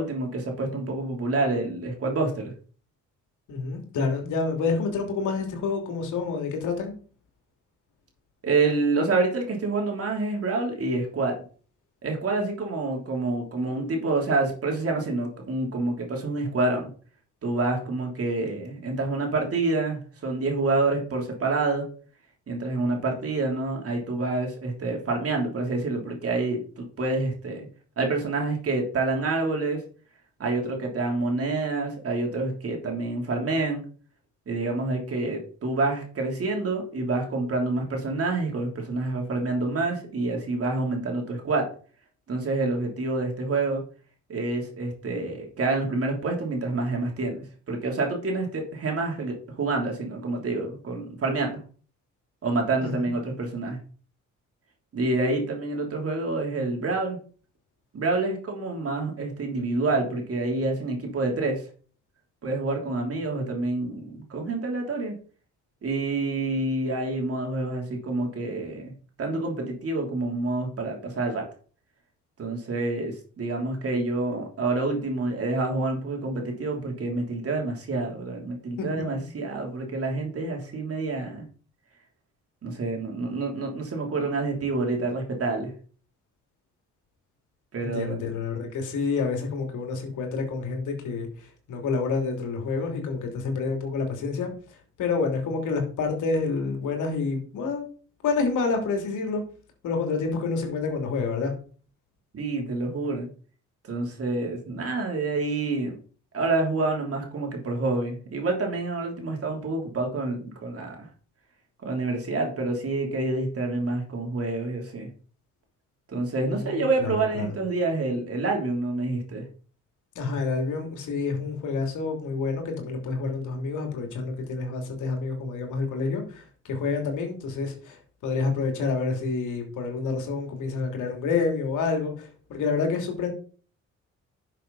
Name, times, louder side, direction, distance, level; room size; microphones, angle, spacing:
voice 1, 0.0-2.5 8.4-11.4 12.0-16.9 17.4-21.9 22.5-27.7 28.0-29.8 30.4-33.8 34.5-41.7 42.3-43.8 44.3-51.6 52.4-53.8 54.9-57.2 57.9-61.6 62.4-65.1 65.8-68.9 69.2-71.4 72.4-81.4 82.6-85.7 87.7-88.2 102.3-103.3 103.9-106.0 106.3-111.0 111.8-115.1 116.1-119.4, right 3 dB, 50° right, 3.2 m, -27 dB
voice 2, 3.5-6.9 52.8-53.1 78.8-78.9 87.8-91.3 91.7-94.5 95.0-97.8 98.2-99.4 99.8-101.5 116.5-117.5 120.1-133.3, left 4 dB, 80° left, 3.0 m, -28 dB
11.0 x 6.6 x 4.1 m
cardioid pair, 90°, 30 cm